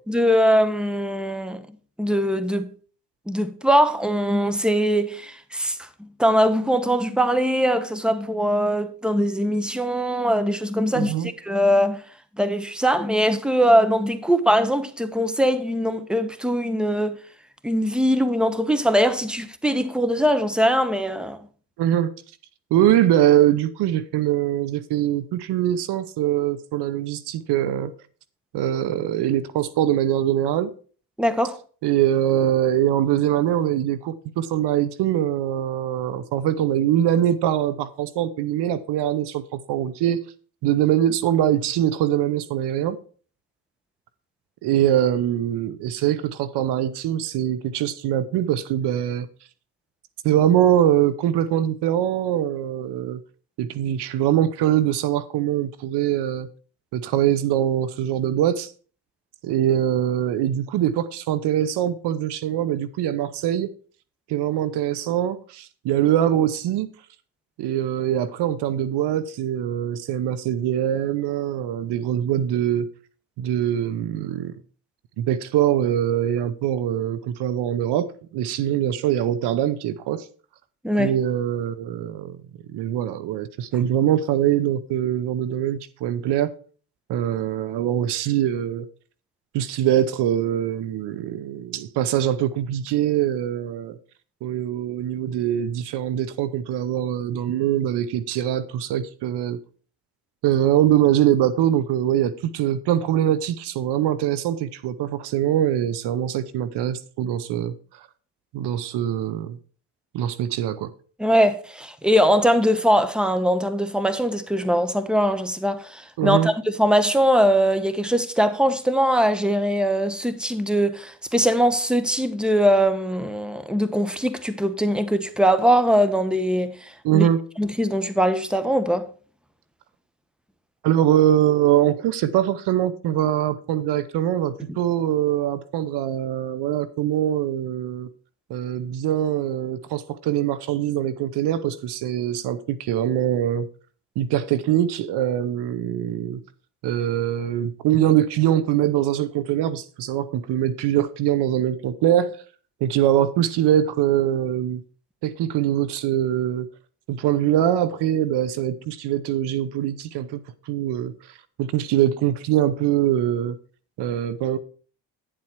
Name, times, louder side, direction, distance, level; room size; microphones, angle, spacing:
voice 1, 0.1-1.6 2.0-2.7 3.3-12.0 12.4-17.2 17.6-21.4 31.2-31.6 80.8-81.1 111.2-116.5 116.8-127.3 127.6-129.1, equal, ahead, 1.2 m, -21 dB
voice 2, 10.9-11.3 21.8-22.1 22.7-27.9 28.5-30.7 31.8-40.2 40.6-43.0 44.6-49.3 50.2-53.2 53.6-56.5 56.9-58.7 59.4-63.7 64.3-66.9 67.6-72.9 73.4-74.5 75.2-80.2 81.0-82.4 82.7-86.5 87.1-88.9 89.5-94.0 94.4-99.6 100.4-107.7 108.5-109.6 110.1-110.9 116.2-116.5 127.0-127.4 130.8-138.1 138.5-143.7 144.2-146.4 146.8-152.4 152.8-154.8 155.2-156.7 157.1-161.1 161.6-163.6 164.0-164.6, right 11 dB, 80° right, 0.9 m, -23 dB
10.0 x 7.7 x 4.6 m
cardioid pair, 75°, 40 cm